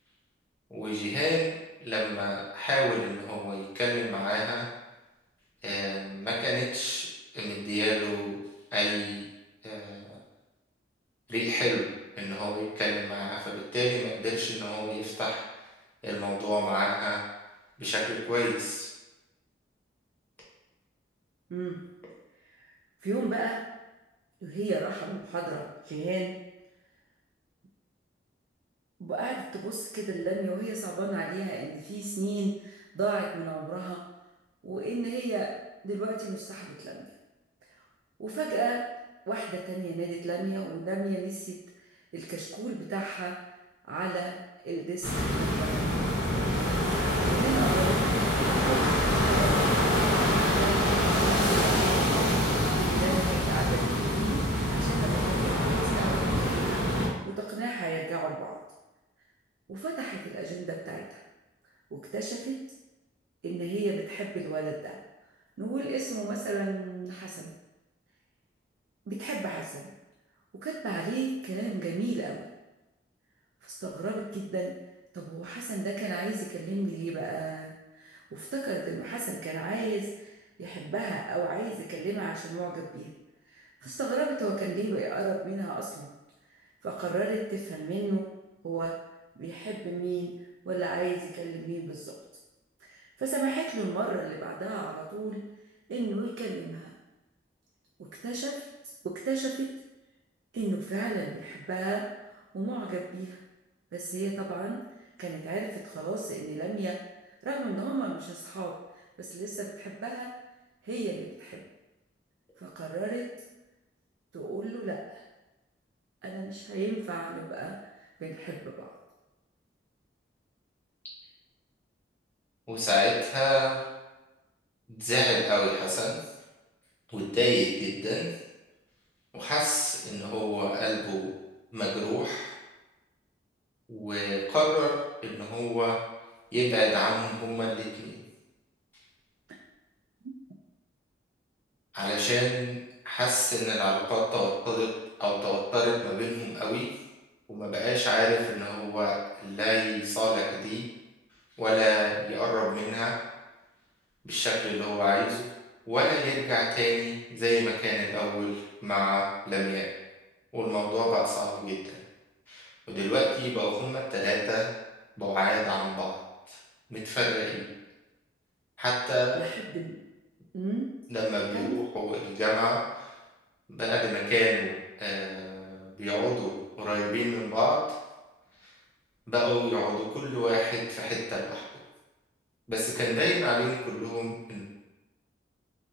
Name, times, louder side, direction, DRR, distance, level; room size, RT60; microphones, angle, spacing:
voice 1, 0.7-1.5 1.8-4.6 5.6-7.1 7.3-8.4 8.7-9.3 9.6-10.1 11.3-11.8 12.2-15.4 16.0-17.2 17.8-18.9 122.7-123.8 124.9-126.2 127.1-128.3 129.3-131.3 131.7-132.6 133.9-136.0 136.5-138.2 141.9-142.8 143.0-144.9 145.2-146.9 147.5-150.9 151.6-153.1 154.2-155.4 155.9-159.9 160.5-162.0 162.5-164.7 165.2-166.2 166.5-166.6 166.9-167.7 168.8-169.4 171.1-173.1 173.8-178.0 178.6-178.7 179.3-181.6 182.7-184.6, equal, 10° left, -7 dB, 0.7 m, -28 dB
voice 2, 21.5-21.8 22.6-22.7 23.0-23.7 24.4-26.4 29.0-34.0 34.6-35.6 35.8-37.0 38.2-38.9 39.3-41.6 41.9-43.4 43.9-46.0 47.2-48.2 48.5-49.6 50.5-56.9 57.2-58.6 59.7-61.2 61.9-62.6 63.4-65.0 65.6-67.5 69.1-69.9 70.6-72.4 73.6-74.7 75.1-83.1 83.5-86.1 86.8-88.3 88.6-89.0 89.4-90.4 90.7-92.2 92.8-95.4 95.9-96.9 98.0-98.7 99.0-99.7 100.5-103.4 103.9-107.0 107.4-110.3 110.8-111.6 112.6-113.3 114.3-115.2 116.2-118.9 169.3-170.0 170.5-170.9 171.5-171.8, right 3 dB, 85° right, 0 dB, 0.3 m, -34 dB
sound 1, 45.0-57.1, equal, 80° left, 1.0 m, -26 dB
sound 2, 48.0-53.2, equal, 55° left, 0.6 m, -36 dB
2.8 x 2.5 x 2.6 m, 1.0 s
head